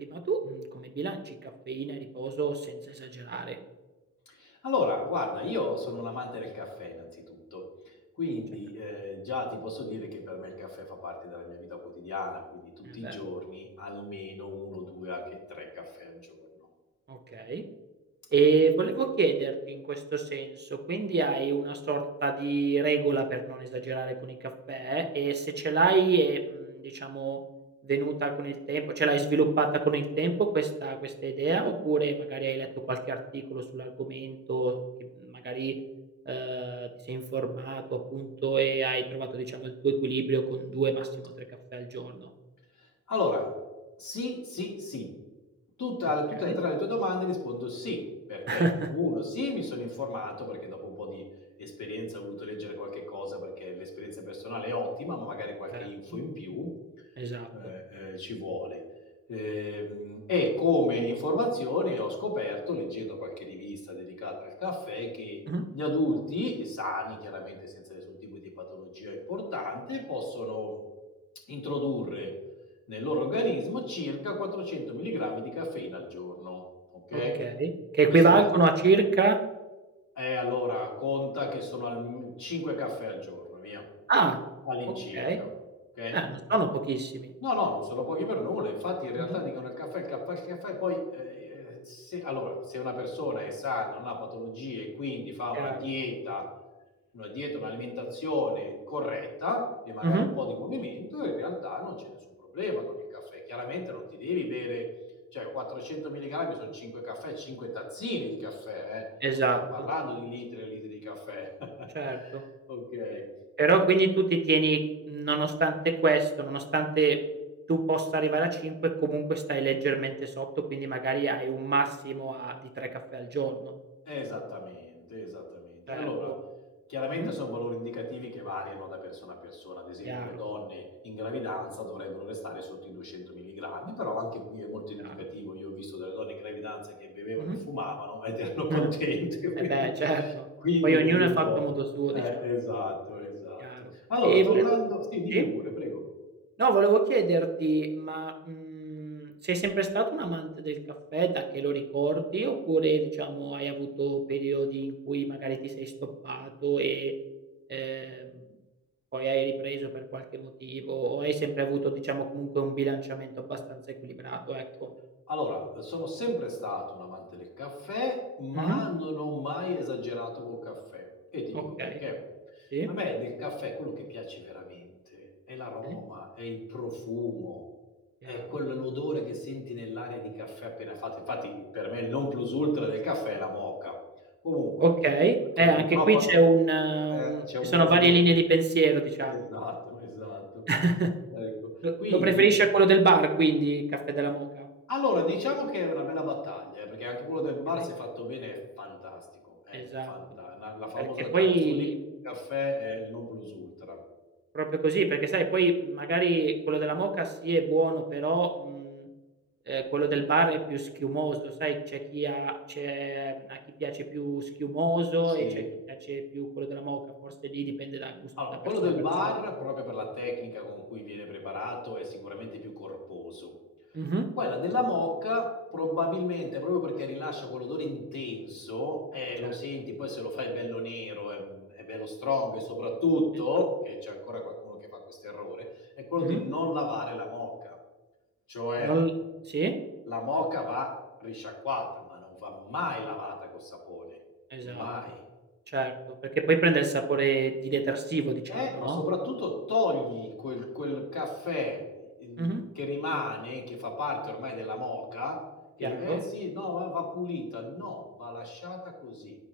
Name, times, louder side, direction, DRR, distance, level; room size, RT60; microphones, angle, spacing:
voice 1, 0.0-3.6 12.9-13.2 17.1-17.6 18.3-27.4 27.8-34.8 35.2-35.8 36.3-41.3 41.7-42.3 46.4-46.6 48.5-48.7 55.7-55.9 57.2-57.7 65.5-65.6 77.1-79.4 84.1-84.4 85.1-85.4 86.1-87.3 89.2-89.4 95.5-95.8 100.0-100.3 109.2-109.9 111.9-112.4 113.6-114.8 115.1-117.2 117.7-123.7 125.9-126.4 127.1-127.3 130.0-130.4 135.0-135.2 137.4-137.6 138.7-138.9 139.7-140.5 140.8-142.2 143.6-143.9 144.2-144.7 145.3-145.5 146.6-150.8 151.1-157.1 157.7-158.4 159.1-164.9 168.5-168.8 171.8-172.0 172.7-172.9 175.8-176.0 178.2-178.5 184.8-187.4 187.7-189.5 190.7-191.1 191.8-194.7 199.7-200.1 201.0-201.1 201.3-201.9 204.5-209.1 209.7-215.5 216.1-218.3 219.2-219.3 223.9-224.3 229.4-229.6 236.2-236.4 238.8-239.1 239.5-239.7 244.5-244.9 245.7-246.0 246.2-249.0 252.4-252.6 255.8-256.2, right 3 dB, 35° right, 6 dB, 0.6 m, -27 dB
voice 2, 4.3-7.6 8.2-16.5 18.4-18.5 43.1-43.5 44.0-45.1 45.8-48.0 48.3-51.2 51.6-56.7 57.5-58.8 59.3-65.4 65.7-70.8 71.5-72.3 72.9-76.6 76.9-77.4 78.1-78.5 80.2-83.8 84.6-85.5 85.9-86.2 87.4-96.5 97.1-102.2 102.5-104.8 105.3-109.0 109.5-112.4 112.7-113.2 124.0-126.3 126.9-139.7 140.0-140.3 140.6-141.6 142.1-143.7 144.1-146.0 165.3-172.2 172.6-177.6 178.2-184.0 184.4-184.7 185.6-186.2 187.1-188.2 189.2-190.6 191.3-191.7 192.0-192.5 194.9-201.8 202.2-204.0 215.3-215.6 218.4-223.5 224.4-235.6 236.0-237.8 238.5-239.0 240.1-244.1 244.6-245.2 248.5-251.9 252.2-255.4 255.8-259.3, left 2 dB, 75° left, 0 dB, 1.7 m, -33 dB
10.0 x 5.0 x 3.1 m, 1.1 s
wide cardioid pair, 155°, 30 cm